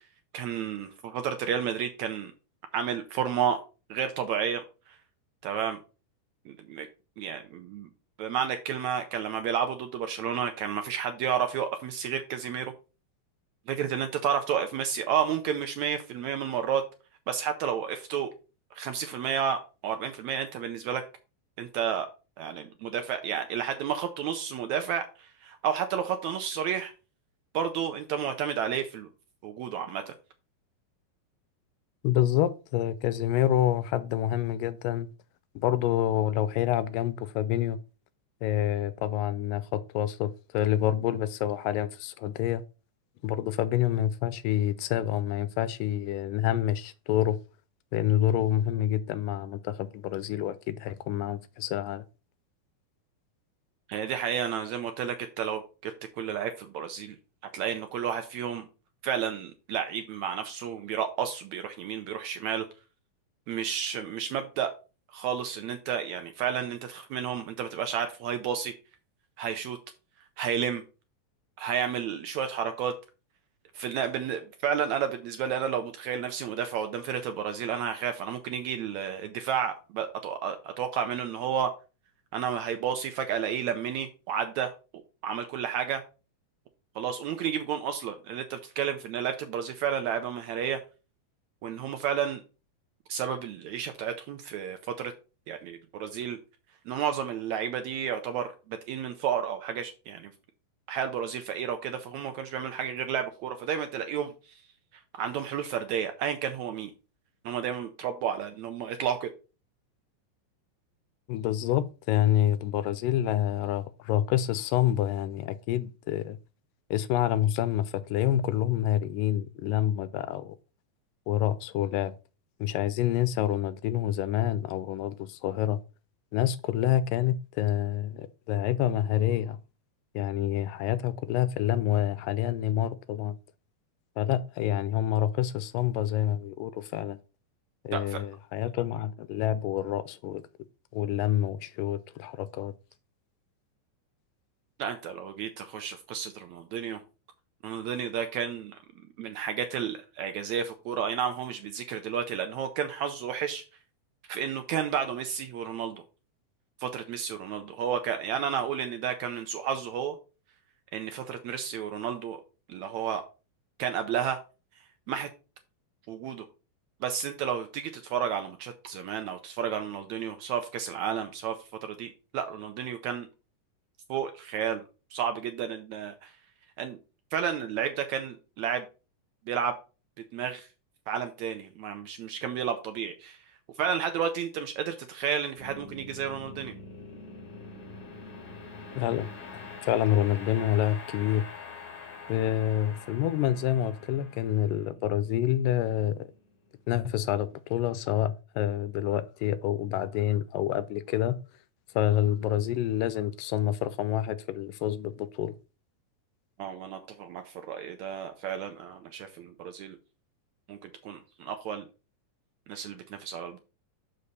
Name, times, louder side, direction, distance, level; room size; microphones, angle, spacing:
voice 1, 0.3-2.3 2.7-3.6 3.9-4.6 5.4-5.8 6.5-6.9 7.2-7.9 8.2-12.7 13.7-16.8 17.3-18.3 18.7-21.0 21.6-22.1 22.4-26.9 27.5-29.1 29.4-30.1 53.9-57.1 57.5-58.6 59.0-62.7 63.5-64.7 65.1-68.7 69.4-69.8 70.4-70.8 71.6-72.9 73.7-81.7 82.3-84.7 85.2-86.0 86.9-90.8 91.6-92.4 93.1-95.1 95.5-96.4 96.9-100.3 100.9-104.3 105.2-106.9 107.4-109.3 137.9-138.2 144.8-147.0 147.6-148.8 149.2-153.6 154.3-156.0 156.8-160.2 160.9-162.4 162.7-163.2 163.8-164.4 165.1-165.3 166.1-166.4 167.0-173.3 174.1-174.8 175.1-176.3 176.8-177.0 177.3-178.8 179.5-179.8 180.3-180.7 181.1-183.4 183.8-186.7 206.6-210.0 210.7-211.8 212.7-213.6, right 8 dB, 75° right, 1.7 m, -31 dB
voice 2, 32.0-35.1 35.6-37.8 38.4-42.6 43.2-47.4 47.9-52.0 111.3-116.4 116.9-120.6 121.3-122.1 122.6-125.8 126.3-129.6 130.1-133.4 134.2-137.2 137.8-140.4 140.9-142.7 189.0-191.5 192.3-196.3 196.9-201.4 202.0-205.5, left 12 dB, 90° left, 2.2 m, -27 dB
sound 1, 185.6-196.8, left 4 dB, 45° left, 2.3 m, -45 dB
6.5 x 5.5 x 4.0 m
omnidirectional pair, 3.8 m